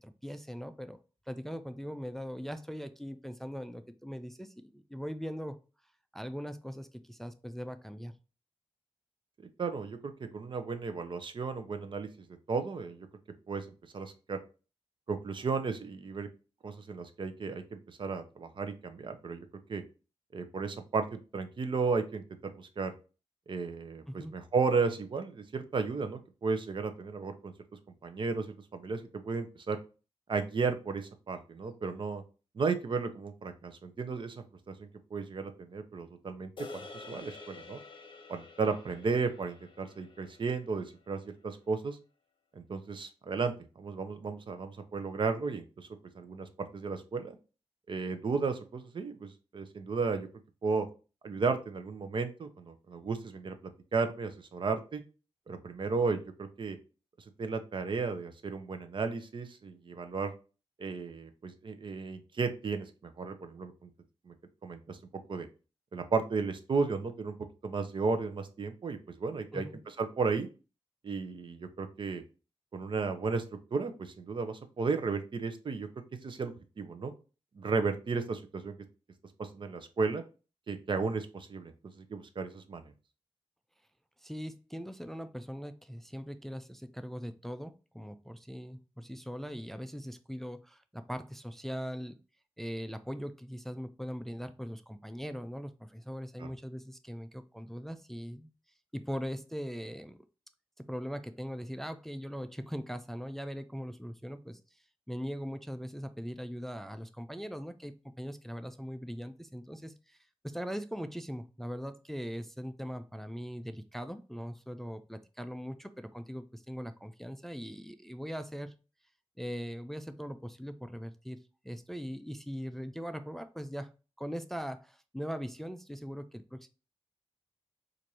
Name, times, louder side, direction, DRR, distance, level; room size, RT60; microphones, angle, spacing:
voice 1, 0.0-1.0 1.3-5.6 6.1-8.1 24.1-24.4 69.5-69.8 84.2-92.1 92.6-98.5 98.9-100.3 100.9-104.6 105.1-110.2 110.4-118.7 119.4-121.4 121.6-123.9 124.2-126.7, equal, 5° left, 9 dB, 0.3 m, -40 dB
voice 2, 9.6-12.1 12.5-13.1 13.5-13.7 13.9-14.4 15.1-16.3 16.6-19.8 20.3-22.9 23.5-27.5 28.0-29.8 30.3-32.2 32.6-36.5 36.9-37.8 38.3-42.0 42.6-45.9 46.2-47.4 47.9-50.3 50.6-50.9 51.2-53.6 53.9-55.0 55.5-56.8 57.4-60.3 60.8-63.9 64.3-64.4 64.6-65.5 65.9-67.4 67.6-70.5 71.0-72.2 72.7-73.4 73.7-75.9 76.2-77.1 77.6-78.7 79.4-80.2 80.7-81.7 82.1-82.9, right 4 dB, 55° right, 8 dB, 0.6 m, -34 dB
sound 1, 36.6-41.0, left 3 dB, 50° left, 0.8 m, -49 dB
4.6 x 2.5 x 2.7 m, 0.33 s
wide cardioid pair, 140°, 10 cm